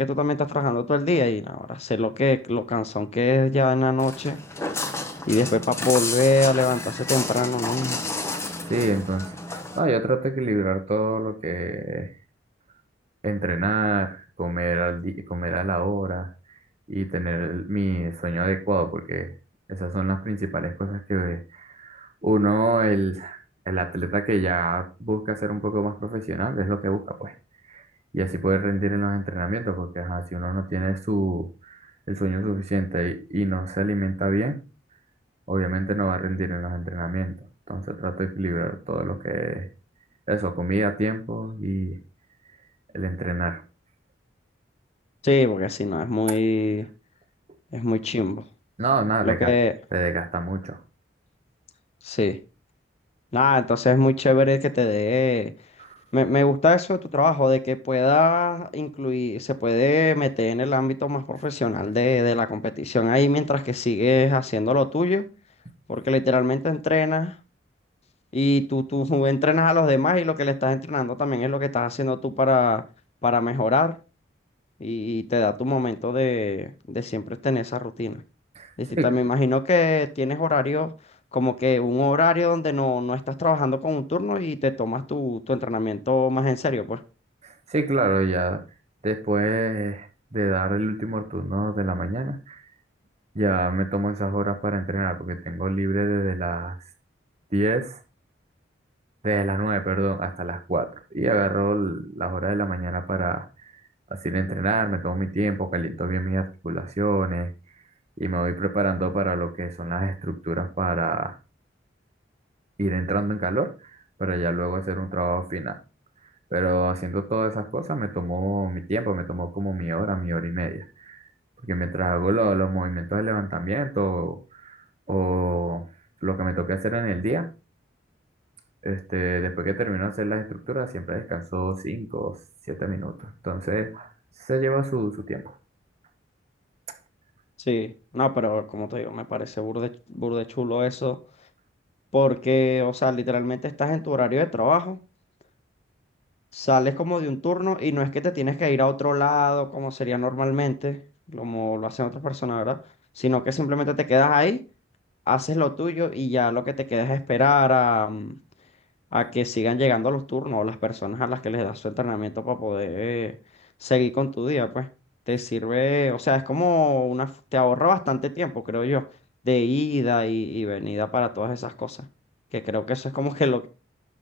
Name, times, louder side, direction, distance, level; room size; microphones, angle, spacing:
voice 1, 0.0-4.4 5.3-8.0 45.2-46.9 47.7-48.4 49.2-49.7 52.0-52.4 53.3-55.5 56.1-65.2 65.9-67.3 68.3-72.8 73.2-74.0 74.8-78.2 78.8-80.9 81.3-87.0 137.7-139.9 140.1-141.2 142.1-145.0 146.5-151.0 151.3-152.8 153.2-154.6 155.3-158.3 159.1-163.3 163.8-164.9 165.3-169.0 169.5-172.0 172.5-173.7, left 3 dB, 35° left, 0.6 m, -23 dB
Walk footsteps, 4.0-9.8, left 2 dB, 15° left, 1.1 m, -31 dB
voice 2, 8.2-12.1 13.2-16.3 16.9-19.3 19.7-23.4 23.7-27.3 27.7-27.8 28.1-34.6 35.5-39.7 40.3-42.0 42.9-43.6 48.8-49.5 49.9-50.8 78.5-79.1 87.4-88.6 89.0-92.6 93.3-96.8 97.5-98.0 99.2-103.5 104.1-107.5 108.2-111.4 112.8-113.7 114.2-115.8 116.5-121.2 121.6-125.9 126.2-127.5 128.8-132.4 132.7-134.1 134.4-135.6, right 2 dB, 35° right, 1.1 m, -26 dB
11.5 x 5.9 x 3.8 m
head